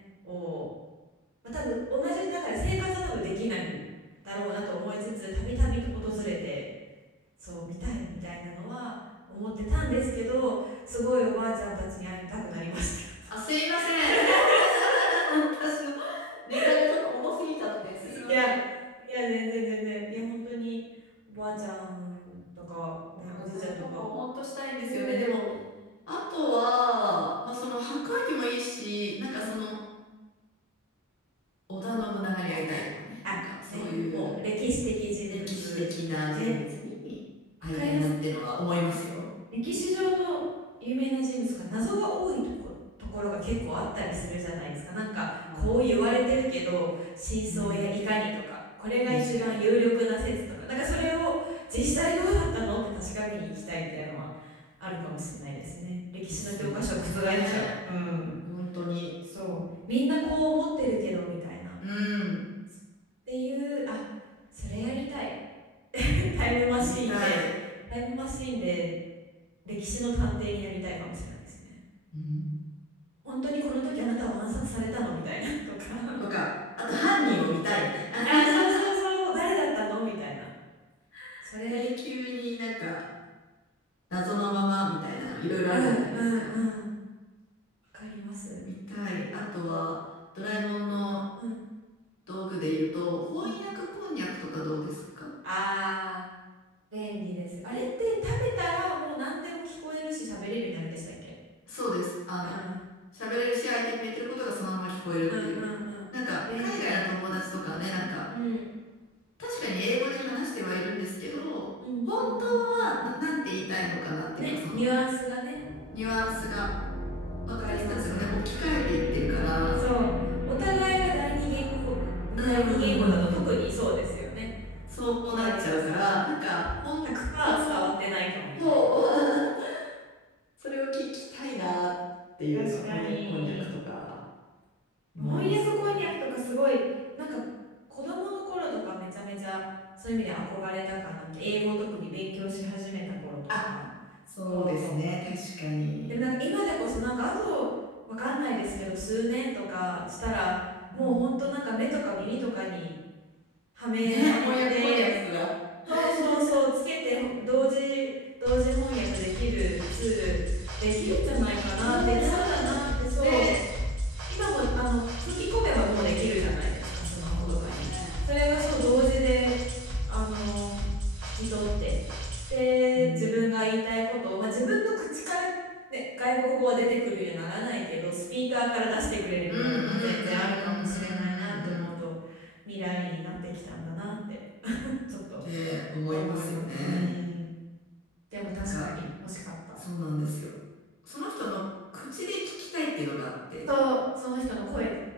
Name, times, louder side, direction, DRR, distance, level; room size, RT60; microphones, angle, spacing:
voice 1, 0.2-0.7 1.5-3.8 4.2-6.6 7.4-8.9 9.3-13.3 13.7-14.9 16.5-16.7 18.1-18.5 19.1-20.8 21.3-22.4 22.7-24.0 24.8-25.5 29.4-29.5 33.2-33.4 33.7-35.9 36.3-36.5 37.7-38.0 39.6-40.4 40.8-42.7 43.1-50.3 50.6-54.5 54.8-58.3 59.3-59.6 59.9-61.7 63.3-64.0 64.6-65.3 65.9-67.4 67.9-68.9 69.6-71.4 73.2-76.2 77.2-77.4 78.2-80.4 81.5-81.8 85.7-86.9 87.9-88.6 91.4-91.6 93.4-93.6 95.4-96.3 96.9-101.0 102.4-102.8 105.3-106.1 106.5-107.1 108.3-108.6 111.8-112.7 114.3-115.6 117.6-118.2 119.8-120.1 120.5-124.5 125.2-125.8 127.0-128.6 132.5-133.7 135.2-136.8 137.1-137.4 137.9-139.6 140.0-143.8 144.5-144.9 146.1-147.7 148.1-150.5 150.9-152.9 153.8-155.1 155.9-158.1 158.4-160.5 160.8-163.5 164.3-167.9 168.3-169.5 170.1-170.8 171.2-172.0 172.5-175.5 175.9-183.4 183.6-184.4 184.6-185.4 186.1-187.5 188.3-189.4 189.7-189.8 193.7-194.9, equal, 65° right, -7 dB, 1.3 m, -30 dB
voice 2, 13.3-18.6 23.1-25.4 26.1-29.8 31.7-34.3 35.3-37.2 37.6-39.3 45.5-45.7 47.5-47.9 49.1-49.6 56.3-57.7 58.4-59.1 61.8-62.5 66.8-67.5 72.1-72.6 76.2-76.5 76.8-78.8 81.1-83.0 84.1-86.6 88.6-89.9 90.3-91.2 92.3-95.3 101.7-102.5 103.1-105.6 106.1-108.2 109.4-111.7 112.0-114.8 115.9-116.7 117.5-119.8 122.4-123.5 124.9-127.0 127.4-127.9 128.6-130.0 130.6-131.9 132.4-134.2 135.1-135.8 143.5-143.6 144.4-146.2 150.9-151.3 154.0-155.5 155.8-156.6 161.3-163.5 167.4-168.2 168.5-168.7 172.9-173.4 179.5-181.9 185.4-187.2 188.4-188.9 189.8-190.5 191.1-191.6 191.9-193.7, left 1 dB, 70° left, -5 dB, 0.9 m, -30 dB
sound 1, 115.5-125.7, left 1 dB, 20° left, 0.7 m, -34 dB
sound 2, 158.5-172.5, equal, 80° right, 0.5 m, -32 dB
3.2 x 2.4 x 2.3 m, 1.2 s
head